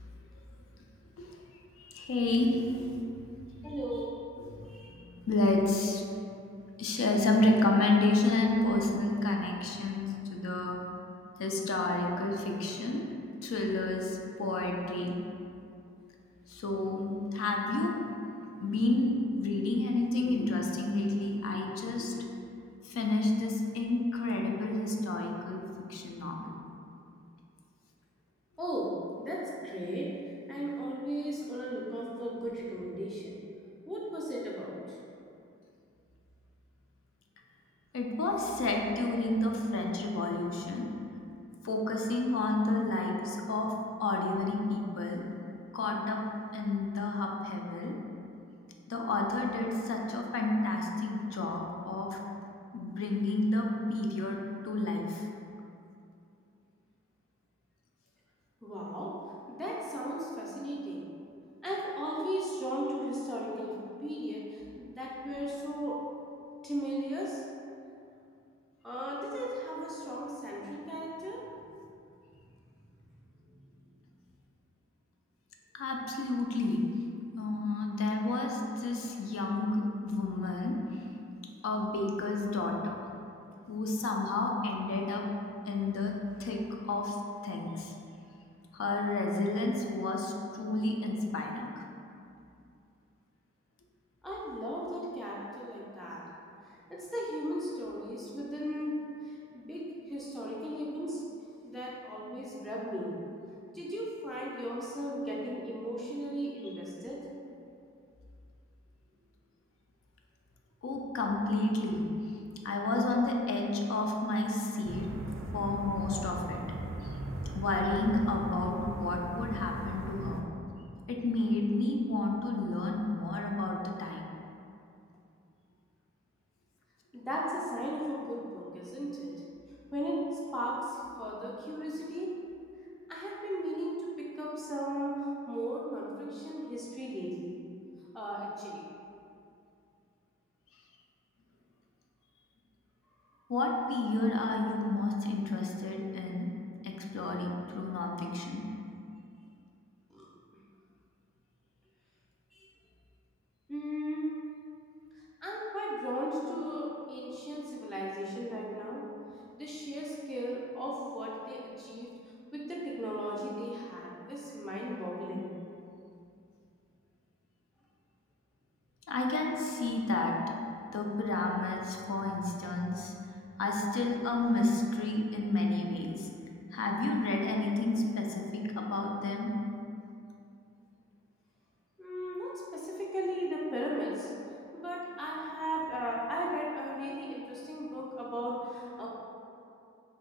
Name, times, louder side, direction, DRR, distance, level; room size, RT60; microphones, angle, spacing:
voice 1, 1.8-3.0 4.4-6.0 6.8-10.8 11.4-13.1 13.4-15.2 16.5-18.0 18.6-22.3 22.8-25.6 25.9-26.5 37.9-40.9 41.6-43.7 44.0-45.2 45.7-46.2 46.5-48.0 48.9-52.2 52.7-54.4 54.6-55.3 75.7-76.8 77.4-80.8 81.6-83.0 83.7-85.2 85.7-86.6 86.9-87.2 87.4-87.9 88.7-91.7 110.8-112.1 112.6-115.1 115.5-116.6 117.5-120.5 121.1-124.3 143.5-146.5 146.8-148.6 169.1-170.4 170.9-173.1 173.6-176.3 176.7-179.5, left 2 dB, 90° left, 1 dB, 0.4 m, -31 dB
voice 2, 3.6-4.2 4.7-5.0 28.6-30.1 30.5-33.4 33.9-35.0 58.6-59.1 59.5-61.1 61.6-63.7 64.0-66.0 66.6-67.4 68.8-71.4 73.4-73.5 94.2-96.2 96.9-101.2 101.6-103.1 103.7-107.2 127.1-129.3 129.9-130.2 130.5-132.3 133.1-137.6 138.1-138.8 150.1-150.3 152.5-152.7 153.7-154.3 155.4-159.0 159.6-162.1 162.5-165.5 182.0-184.3 184.7-189.1, equal, ahead, -7 dB, 0.4 m, -36 dB
sound 1, 114.8-120.4, right 1 dB, 85° right, 0.3 m, -39 dB
2.7 x 2.1 x 3.7 m, 2.6 s
head